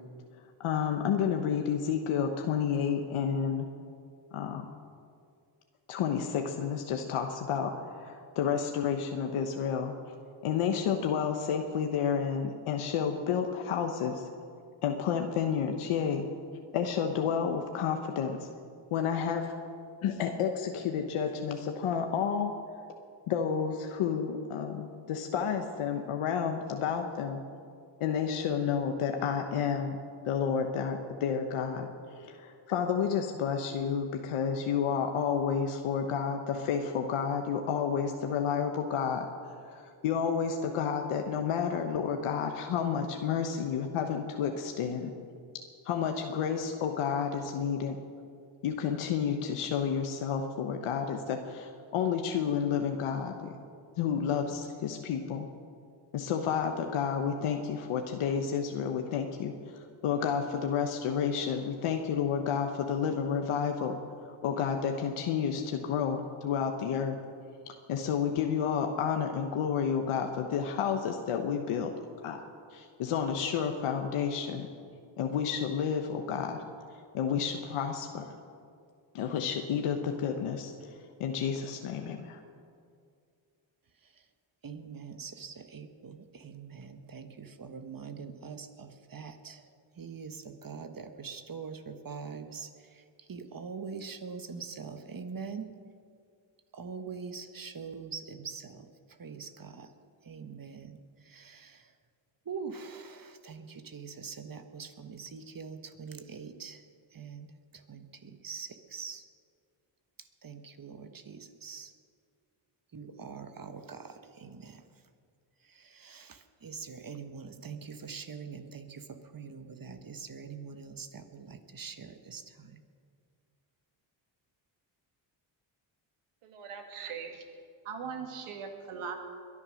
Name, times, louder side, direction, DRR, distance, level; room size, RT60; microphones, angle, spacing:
voice 1, 0.6-3.7 4.3-4.7 5.9-10.1 10.4-14.3 14.8-16.3 16.7-18.5 18.9-19.5 20.0-22.5 23.3-27.4 28.0-30.0 30.2-45.1 45.8-48.0 48.6-53.6 54.0-55.5 56.1-67.2 67.7-72.4 72.7-74.7 75.2-76.6 77.1-78.3 79.1-82.4, left 7 dB, 85° left, 4 dB, 1.2 m, -31 dB
voice 2, 84.6-95.7 96.7-99.9 100.2-101.9 102.4-106.8 107.1-107.5 107.7-109.2 110.2-111.9 112.9-114.8 115.6-122.8, right 5 dB, 45° right, 8 dB, 1.4 m, -44 dB
voice 3, 126.4-127.4 127.8-129.1, right 6 dB, 90° right, 4 dB, 2.1 m, -40 dB
22.0 x 9.7 x 6.4 m, 2.3 s
cardioid pair, 65°, 49 cm